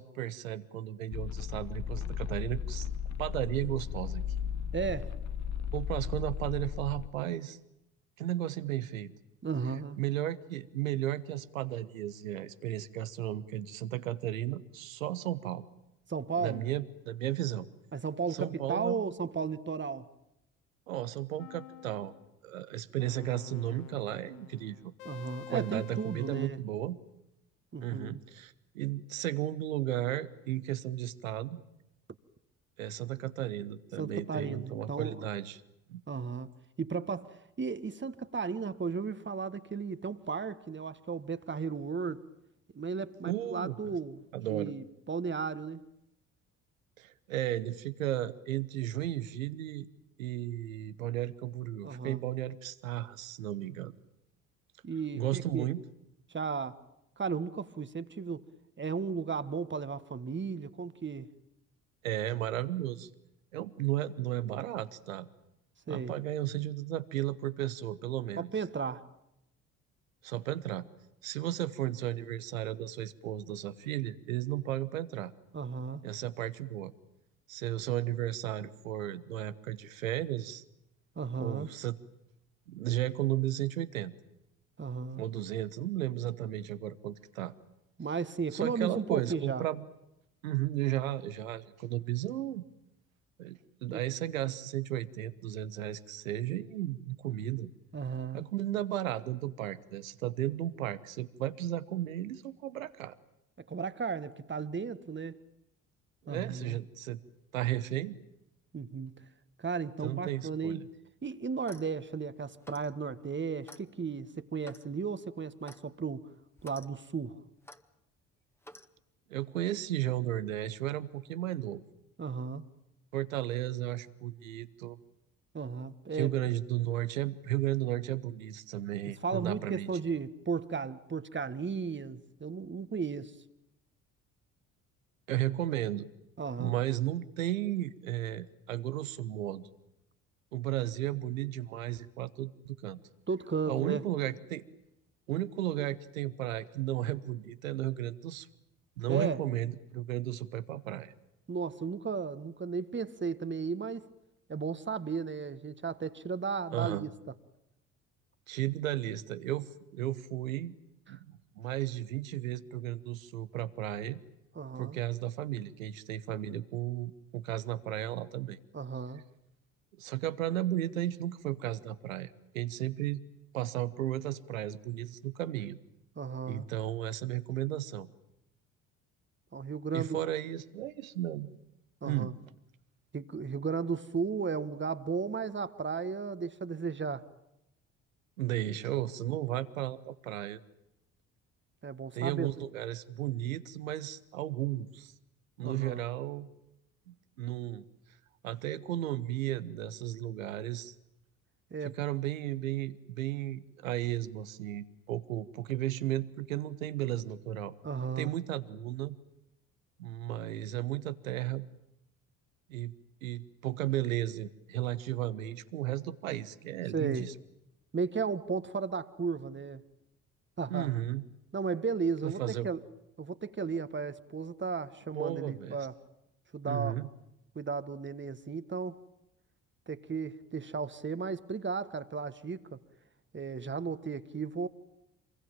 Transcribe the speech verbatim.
percebe quando vem de outros estados ali pra Santa Catarina, que padaria é gostosa aqui. É. Compra as coisas na padaria e fala, rapaz, que negócio bem feito. Uhum. Melhor que, melhor que as padarias e a experiência gastronômica de Santa Catarina, só São Paulo. São Paulo? Na minha, na minha visão. Mas São Paulo São capital Paulo, ou São Paulo litoral? Ó, São Paulo capital. A experiência gastronômica lá é incrível. Uhum. A qualidade é, da tudo, comida né? é muito boa. Uhum. Uhum. E segundo lugar, em questão de estado, é Santa Catarina. Também Santa Catarina. tem uma então, qualidade. Uhum. E, pra, e, e Santa Catarina, rapaz, eu já ouvi falar daquele. Tem um parque, né? Eu acho que é o Beto Carreiro World. Mas ele é mais uh, pro lado adoro. de Balneário, né? É, ele fica entre Joinville e Balneário Camboriú. Uhum. Fica em Balneário Pissarras, se não me engano. E Gosto que, muito. Já, cara, eu nunca fui, sempre tive um. É um lugar bom para levar a família? Como que. É maravilhoso. É, não, é, não é barato, tá? Sei. Vai pagar uns cento e oitenta pila por pessoa, pelo menos. Só para entrar. Só para entrar. Se você for no seu aniversário da sua esposa, da sua filha, eles não pagam para entrar. Uhum. Essa é a parte boa. Se o seu aniversário for na época de férias, uhum. você já economiza cento e oitenta. Uhum. Ou duzentos, não lembro exatamente agora quanto que tá. Mas sim, só aquela um coisa, comprar... Uhum, já, já, já economiza um... Aí você gasta cento e oitenta, duzentos reais que seja em, em comida. Uhum. A comida não é barata dentro do parque, né? Você tá dentro de um parque, você vai precisar comer, eles vão cobrar caro. Vai cobrar caro, né? Porque tá ali dentro, né? Uhum. É, você, já, você tá refém. Uhum. Cara, então Você não tem bacana, hein? escolha. E, e Nordeste ali, aquelas praias do Nordeste, o que que você conhece ali ou você conhece mais só pro, pro lado do Sul? Eu conheci já o Nordeste, eu era um pouquinho mais novo. Aham, Fortaleza eu acho bonito. aham. Rio É, Grande do Norte é, Rio Grande do Norte é bonito eles também, não falam dá muito pra questão mentir. de Porto, Gal- Porto de Galinhas, eu não, não conheço. Eu recomendo, Aham, mas não tem, é, a grosso modo, o Brasil é bonito demais e quase todo, todo canto. todo O canto, único né? lugar que tem, o único lugar que tem praia que não é bonita é no Rio Grande do Sul. Não É, recomendo pro Rio Grande do Sul para ir pra praia. nossa, eu nunca, nunca nem pensei também aí, mas é bom saber, né? A gente até tira da, da Aham. lista. Tire da lista. Eu, eu fui mais de vinte vezes pro Rio Grande do Sul pra praia por Aham, causa da família, que a gente tem família com, com casa na praia lá também. aham, Só que a praia não é bonita, a gente nunca foi por causa da praia. A gente sempre passava por outras praias bonitas no caminho. aham. Então, essa é a minha recomendação. Então, Rio E Grande do fora isso, é isso mesmo. Aham. Hum. Rio Rio Grande do Sul é um lugar bom, mas a praia deixa a desejar. Deixa, ô, você não vai para lá pra praia. É bom Tem saber. alguns lugares bonitos, mas alguns, no Aham, geral, não. Até a economia desses lugares É, ficaram bem, bem, bem a esmo, assim, pouco, pouco investimento porque não tem beleza natural. Tem aham, muita duna, mas é muita terra e, e pouca beleza relativamente com o resto do país, que é sei. lindíssimo. Meio que é um ponto fora da curva, né? Uhum. Não, mas beleza, eu Vai vou ter fazer. que, eu vou ter que ir ali, rapaz. A esposa tá chamando Boa, ele mestre. pra ajudar a Uhum. cuidar do nenenzinho, então ter que deixar o ser, mas obrigado, cara, pela dica. É, já anotei aqui, vou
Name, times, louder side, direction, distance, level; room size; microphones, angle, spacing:
voice 1, 0.0-2.9 3.2-4.2 5.7-7.6 8.2-9.1 10.0-15.7 16.4-17.7 18.3-19.0 20.9-22.1 22.4-24.9 25.5-27.0 27.8-31.6 32.8-35.6 35.9-36.0 43.2-43.9 44.3-44.7 47.0-49.9 50.2-53.9 55.1-55.8 62.0-63.1 63.5-65.3 65.9-68.5 70.2-70.9 71.2-75.3 76.0-76.9 77.5-80.6 81.4-82.0 82.7-84.1 85.2-87.5 88.5-89.8 90.4-92.6 93.4-97.7 98.3-103.2 106.2-107.2 107.5-108.2 110.0-110.9 119.3-121.8 123.1-125.0 126.1-129.9 135.3-136.0 136.6-139.7 140.5-143.0 143.7-144.6 145.3-148.5 149.0-151.1 156.7-157.1 158.5-160.8 161.1-164.2 164.8-168.6 170.0-173.2 173.5-175.8 176.5-178.1 179.9-181.5 182.0-182.3 188.4-190.6 192.1-195.1 195.6-196.5 197.1-197.8 198.4-200.9 201.8-207.7 208.2-209.2 210.0-211.7 212.7-212.9 213.2-217.3 220.7-221.2 222.2-222.7 225.1-225.8 226.6-227.1, right 13 dB, 85° right, 1.2 m, -34 dB
sound 1, 1.1-7.1, left 8 dB, 45° left, 1.5 m, -35 dB
voice 2, 4.7-5.1 9.4-10.0 16.1-16.7 17.9-20.1 25.1-26.6 27.7-28.2 34.0-35.2 36.1-36.5 36.8-42.2 42.7-45.8 51.8-52.2 54.8-55.7 56.3-56.8 57.2-58.4 58.8-61.3 65.9-66.1 68.4-69.0 75.5-76.0 81.2-81.7 84.8-85.2 88.0-89.6 93.9-94.0 97.9-98.4 103.7-105.4 106.3-106.8 108.7-109.1 109.6-110.8 111.2-116.3 116.6-117.4 122.2-122.7 125.5-126.3 129.1-133.3 136.4-136.8 143.3-144.0 149.1-149.4 151.5-154.1 154.5-157.1 164.6-165.0 168.7-169.2 176.2-176.7 179.5-180.2 182.0-182.3 183.1-187.2 191.8-192.5 195.6-196.0 201.7-202.0 207.8-208.3 216.9-217.3 217.9-219.8 220.6-220.9 221.5-222.8 223.2-225.9 226.5-227.0 227.6-229.0 229.9-232.8 233.3-234.7, right 5 dB, 30° right, 1.7 m, -35 dB
sound 2, 21.4-22.3 23.0-26.5, left 12 dB, 80° left, 1.2 m, -49 dB
Clock, 111.5-111.9 112.6-112.9 113.6-113.8 114.6-114.9 115.6-115.8 116.6-116.9 117.6-117.8 118.6-118.9, left 1 dB, 5° left, 2.0 m, -50 dB
27.5 x 21.5 x 9.0 m
hypercardioid pair, 55°, 39 cm